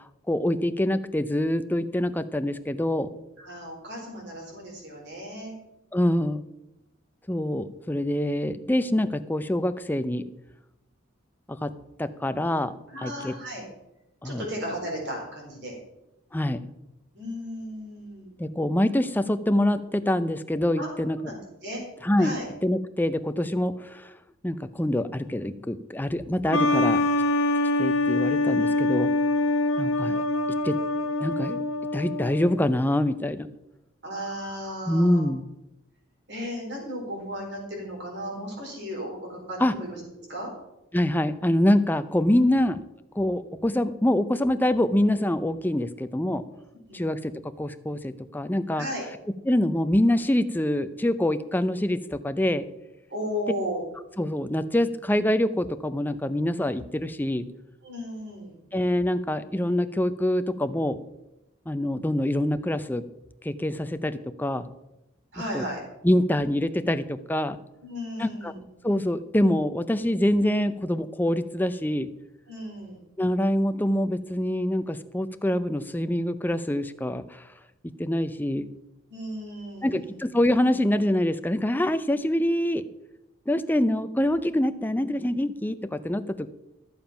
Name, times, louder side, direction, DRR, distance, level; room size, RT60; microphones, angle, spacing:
voice 1, 0.3-3.1 5.9-6.4 7.3-10.3 11.5-11.7 12.0-12.7 13.0-13.3 14.2-14.4 16.3-16.6 18.4-21.2 22.0-22.4 22.6-24.1 24.4-27.0 27.8-29.1 29.8-30.2 30.6-30.8 31.2-31.6 31.9-33.5 34.9-35.4 39.6-39.8 40.9-42.8 43.2-46.4 46.9-48.9 49.5-52.7 54.2-57.5 58.7-61.0 61.7-63.0 63.4-64.7 65.5-65.6 66.0-67.6 68.2-68.5 68.8-72.1 73.2-77.5 78.0-78.7 79.8-82.9 83.5-86.5, left 1 dB, 10° left, 11 dB, 0.5 m, -25 dB
voice 2, 3.4-5.5 12.9-13.6 14.2-15.7 17.1-18.3 20.8-21.0 21.2-21.8 22.2-22.5 26.5-26.9 34.0-35.3 36.3-40.0 40.3-40.5 46.8-47.1 48.7-49.1 53.1-53.8 57.8-58.6 65.3-65.8 67.8-68.6 72.5-73.0 79.1-80.2, equal, 55° right, -1 dB, 4.1 m, -35 dB
sound 1, 26.5-32.8, left 2 dB, 75° left, 1.0 m, -25 dB
13.5 x 7.2 x 5.8 m, 0.91 s
head